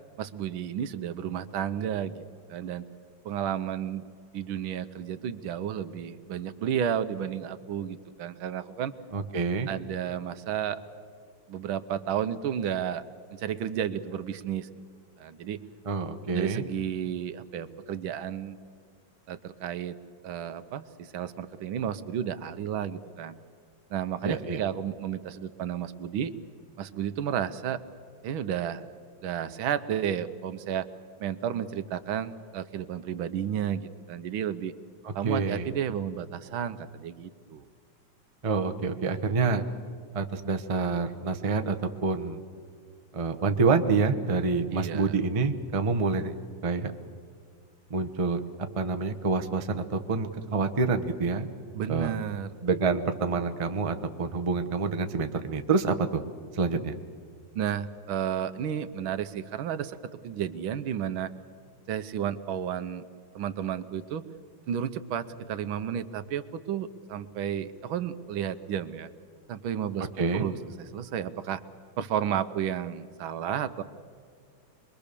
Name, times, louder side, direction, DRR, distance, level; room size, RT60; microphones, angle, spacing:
voice 1, 0.2-2.2 2.5-2.8 3.2-4.0 4.3-8.9 9.7-10.8 11.5-13.0 13.3-14.7 15.2-15.6 16.3-18.6 19.3-20.0 20.2-23.4 23.9-26.3 26.8-27.8 28.2-28.8 29.2-30.9 31.2-34.7 35.1-37.6 44.7-45.2 51.7-52.5 57.5-61.3 61.9-63.0 63.3-64.3 64.7-69.1 69.5-70.1 70.3-71.6 72.0-73.8, right 9 dB, 80° right, 12 dB, 1.7 m, -32 dB
voice 2, 9.1-9.7 15.8-16.6 24.2-24.6 35.0-35.7 38.4-39.6 40.1-41.8 42.0-42.4 43.1-46.3 46.6-46.9 47.9-48.4 48.7-51.5 51.9-52.1 52.6-56.2 56.5-56.9 70.2-70.5, right 4 dB, 30° right, 6 dB, 0.7 m, -27 dB
26.0 x 21.5 x 6.8 m, 2.2 s
omnidirectional pair, 2.2 m